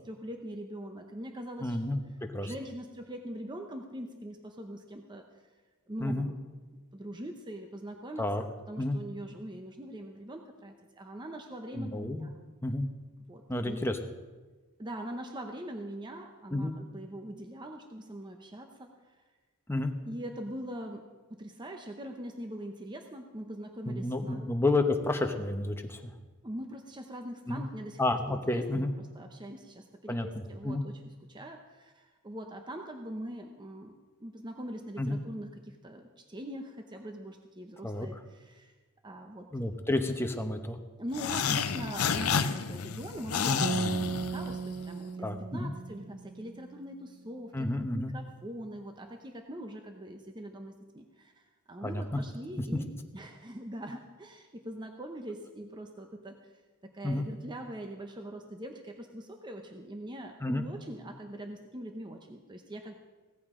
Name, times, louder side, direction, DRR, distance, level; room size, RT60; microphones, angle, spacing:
voice 1, 0.0-1.9 2.4-5.2 5.9-6.4 6.9-8.3 8.7-12.3 13.3-13.8 14.8-19.2 20.0-24.5 26.4-31.0 31.3-33.9 34.2-38.7 39.0-39.5 41.0-56.5 56.8-62.9, right 1 dB, 20° right, 4 dB, 0.8 m, -42 dB
voice 2, 1.6-2.0 2.3-2.5 6.0-6.3 8.2-8.4 8.8-9.0 11.7-12.3 12.6-12.9 13.5-14.0 16.5-16.7 19.7-19.9 23.9-26.1 27.5-27.6 28.0-28.9 30.1-30.3 30.6-30.8 35.0-35.2 37.8-38.1 39.5-40.8 43.4-43.7 45.2-45.7 47.5-48.1 51.8-52.2 57.0-57.3 60.4-60.7, left 2 dB, 10° left, 5 dB, 1.0 m, -30 dB
sound 1, 41.1-44.8, left 6 dB, 80° left, 0.7 m, -31 dB
sound 2, 43.6-46.8, right 4 dB, 65° right, 0.7 m, -36 dB
17.0 x 14.0 x 3.8 m, 1.3 s
head